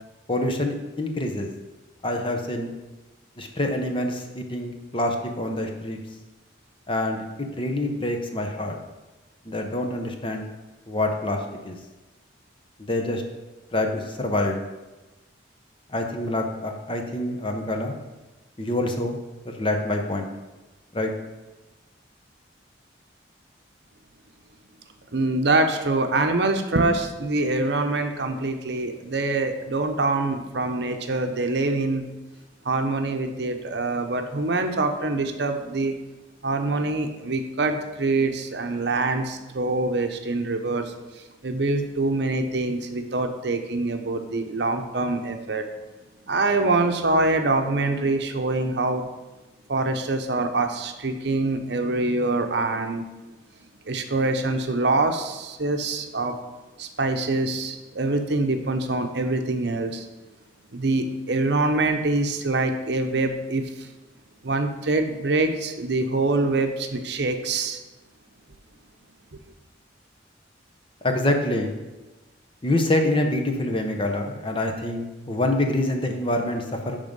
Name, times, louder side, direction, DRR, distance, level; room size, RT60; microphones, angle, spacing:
voice 1, 0.3-1.5 2.0-2.7 3.4-6.0 6.9-7.2 7.5-8.8 9.5-10.4 10.9-11.8 12.9-13.2 13.7-14.6 15.9-17.9 18.6-19.2 19.4-20.3 20.9-21.1 71.0-71.7 72.6-77.0, left 1 dB, 25° left, 3 dB, 0.8 m, -26 dB
voice 2, 25.1-32.0 32.6-35.9 36.4-45.7 46.3-49.0 49.7-53.0 53.9-56.3 56.8-60.1 60.7-63.9 64.4-67.8, right 2 dB, 60° right, 6 dB, 0.7 m, -25 dB
10.5 x 3.6 x 5.3 m, 1.1 s
head